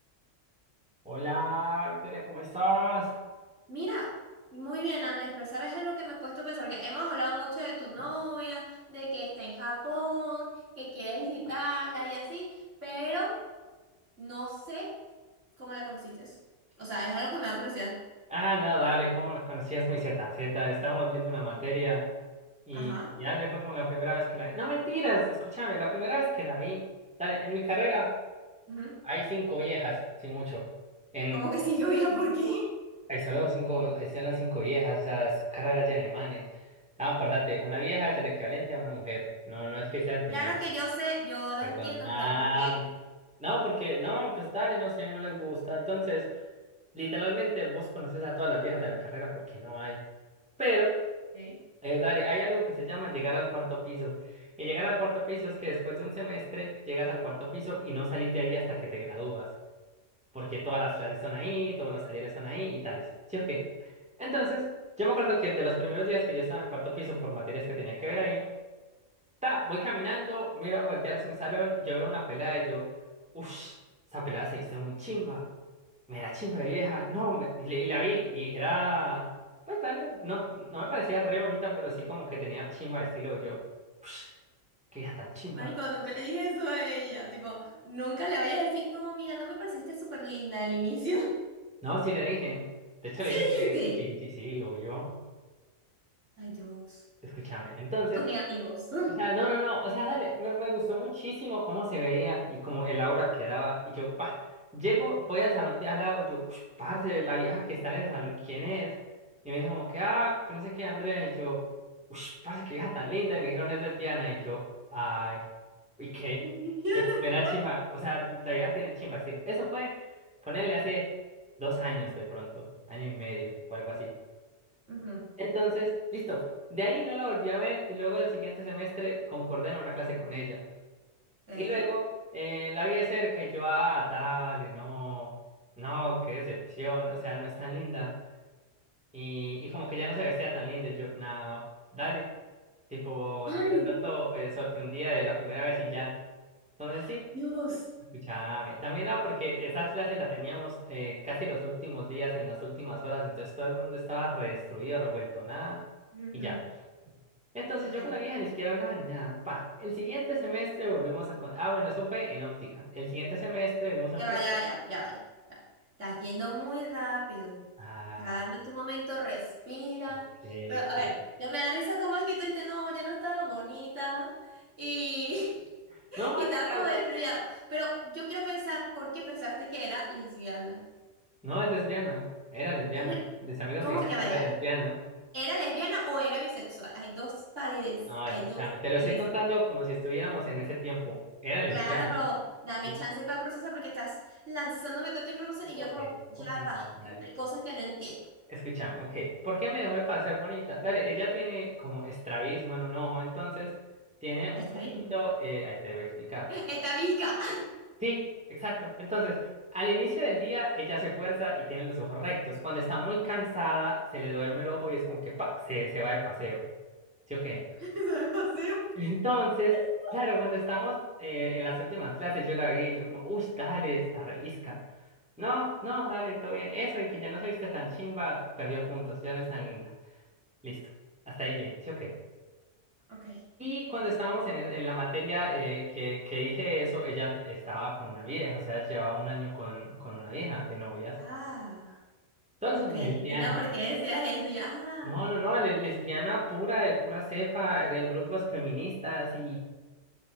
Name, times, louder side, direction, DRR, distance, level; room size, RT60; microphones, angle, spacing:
voice 1, 1.0-3.2 18.3-22.1 22.7-26.8 27.2-28.2 29.0-30.6 31.1-31.4 33.1-36.6 37.0-40.5 41.6-42.9 43.4-46.3 46.9-50.0 50.6-51.0 51.8-59.5 60.3-63.7 64.2-68.5 69.4-72.9 73.3-73.7 74.1-75.5 76.1-79.3 79.7-83.6 84.0-84.3 84.9-85.7 91.8-92.7 93.0-95.2 97.2-98.2 99.2-104.5 104.7-108.9 109.4-111.6 112.1-114.6 114.9-115.4 116.0-116.5 117.2-120.0 120.4-121.1 121.6-124.1 125.4-130.6 131.5-135.3 135.8-138.1 139.1-141.7 141.9-142.3 142.9-146.2 146.8-147.3 148.1-155.8 156.3-156.6 157.5-164.4 167.8-168.3 170.1-171.1 176.2-176.9 181.4-185.0 188.1-192.2 192.8-193.0 195.7-197.2 198.5-203.7 204.2-206.5 208.0-216.6 217.3-217.6 219.0-219.8 220.1-224.8 225.4-229.9 230.6-230.8 231.3-232.1 233.6-241.2 242.6-243.7 245.0-249.6, right 1 dB, 5° right, -5 dB, 2.8 m, -32 dB
voice 2, 3.7-4.2 4.5-13.4 14.2-15.0 15.6-16.4 16.8-18.0 22.7-23.2 28.7-29.0 31.3-32.7 40.3-42.7 51.3-51.6 85.5-91.3 93.3-94.1 96.4-97.0 98.1-99.2 116.4-117.6 124.9-125.2 131.5-131.8 143.5-143.9 146.9-147.8 156.1-156.6 158.1-158.2 164.2-165.2 165.5-165.6 166.0-167.6 168.2-170.3 170.7-175.6 176.1-180.8 183.0-183.2 183.8-184.4 185.3-188.6 189.0-189.2 191.7-196.9 197.2-198.2 204.6-205.1 206.5-207.7 213.2-213.4 217.8-218.9 219.7-220.1 233.1-233.4 241.2-242.0 242.9-245.3, right 1 dB, 65° right, -6 dB, 3.8 m, -34 dB
12.5 x 7.0 x 4.1 m, 1.3 s
omnidirectional pair, 1.4 m